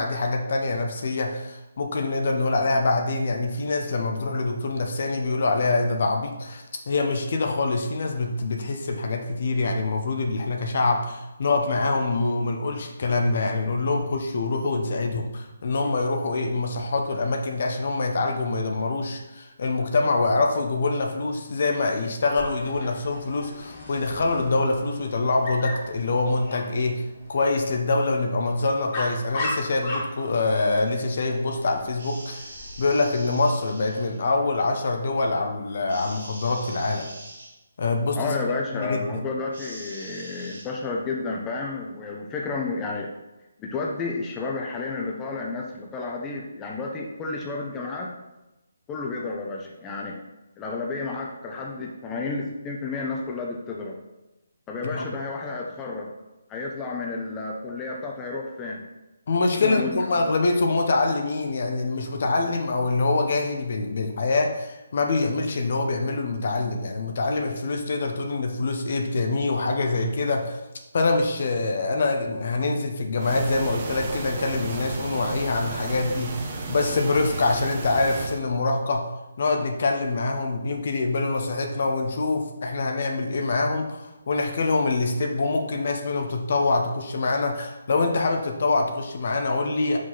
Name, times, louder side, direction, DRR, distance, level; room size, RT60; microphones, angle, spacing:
voice 1, 0.0-27.0 27.3-32.5 32.8-37.1 37.8-38.5 38.7-39.2 54.8-55.0 59.3-70.6 70.9-79.1 79.4-90.0, left 3 dB, 55° left, 4 dB, 0.8 m, -25 dB
Dog, 22.2-32.8, left 2 dB, 35° left, 1.8 m, -37 dB
hard shhhhh, 32.0-34.2 35.9-37.5 39.5-40.6, right 2 dB, 80° right, 2.0 m, -43 dB
voice 2, 38.1-43.1 43.6-48.1 48.9-50.2 50.6-54.0 54.7-56.1 56.5-58.8 59.6-60.2, left 3 dB, 15° left, -1 dB, 0.7 m, -31 dB
sound 1, 73.2-78.4, right 3 dB, 35° right, 1.0 m, -33 dB
5.6 x 5.2 x 4.0 m, 0.99 s
figure-of-eight pair, 155°, 0 cm